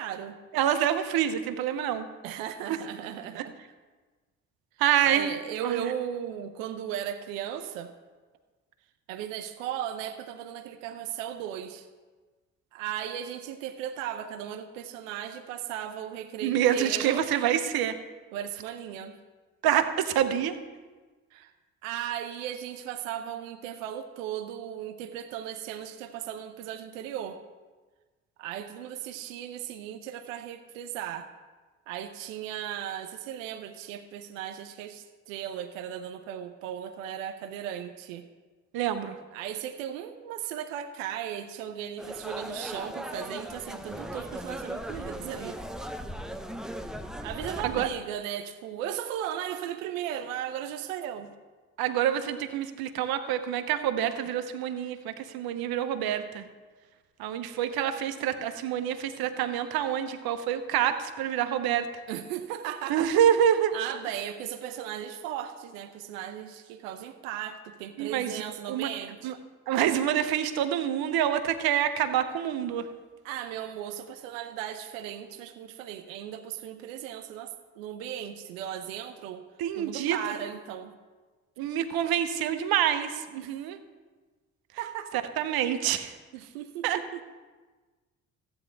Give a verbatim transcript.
Claro. Elas levam freezer, tem problema não. Ai. É, eu, eu, quando era criança, a vez na escola, na época eu tava dando aquele Carrossel dois. Aí a gente interpretava, cada um era um personagem e passava o recreio. Medo inteiro. De quem você vai ser. Eu era Simoninha. Tá, sabia? Aí a gente passava um intervalo todo interpretando as cenas que tinha passado no episódio anterior. Aí todo mundo assistia, no dia seguinte era pra reprisar. Aí tinha, não sei se você lembra, tinha personagem, acho que a Estrela, que era da Dona Paola, que ela era cadeirante. Lembro. Aí sei que tem uma cena que ela cai, aí tinha alguém ali pra se jogar no chão pra fazer, então assim, todo a vida é uma agora... briga, né? Tipo, eu sou fulana, eu falei primeiro, mas agora já sou eu. Agora você tem que me explicar uma coisa, como é que a Roberta virou Simoninha, como é que a Simoninha virou Roberta? Aonde foi que ela fez tratamento, a Simoninha fez tratamento aonde? Qual foi o CAPS pra virar Roberta? Ah, bem, é porque são personagens fortes, né? Personagens que causam impacto, que tem presença mas no uma, ambiente. Mas uma defende todo mundo e a outra quer acabar com o mundo. Ah, meu amor, são personalidades diferentes, mas como eu te falei, ainda possuem presença no, no ambiente, entendeu? Elas entram, entendi, o mundo para, então. Me convenceu demais. Uhum. Certamente.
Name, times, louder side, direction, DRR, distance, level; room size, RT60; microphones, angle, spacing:
voice 1, 0.0-0.4 2.2-3.5 5.1-7.9 9.1-11.9 12.7-17.2 18.3-19.2 21.3-21.5 21.8-27.4 28.4-31.3 31.9-38.3 39.3-45.6 47.2-51.3 62.1-63.1 63.7-69.3 73.2-79.5 79.7-80.9 83.4-83.5 84.8-85.2 86.3-87.2, right 10 dB, 90° right, 8 dB, 0.6 m, -36 dB
voice 2, 0.5-2.1 2.7-2.8 3.4-3.5 4.8-5.3 5.6-5.9 16.4-18.0 19.6-20.6 38.7-39.1 47.6-47.9 51.8-56.4 57.2-61.9 62.9-63.7 68.0-68.3 68.7-68.9 69.2-69.3 69.7-72.9 79.6-80.3 81.6-83.8 85.4-86.1 86.8-87.0, right 10 dB, 70° right, 9 dB, 1.0 m, -27 dB
sound 1, 42.0-47.9, equal, ahead, 0.9 m, -38 dB
14.5 x 8.9 x 3.4 m, 1.3 s
hypercardioid pair, 50°, 38 cm